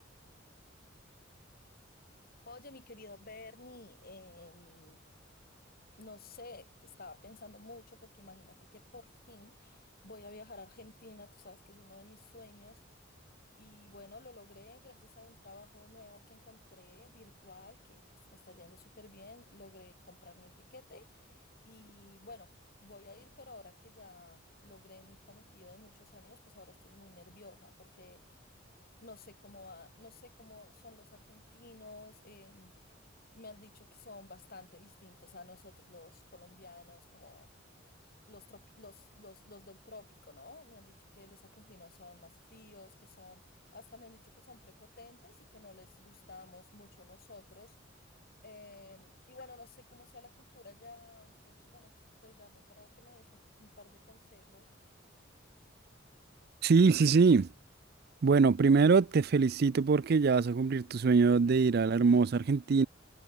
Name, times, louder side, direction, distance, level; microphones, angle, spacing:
voice 1, 2.5-5.0 6.0-12.8 13.6-18.0 18.3-28.5 29.0-32.7 33.3-37.5 38.3-48.0 48.4-51.9 52.2-54.7, left 3 dB, 50° left, 3.5 m, -53 dB
voice 2, 56.6-57.5 58.2-62.9, right 4 dB, 55° right, 0.4 m, -24 dB
head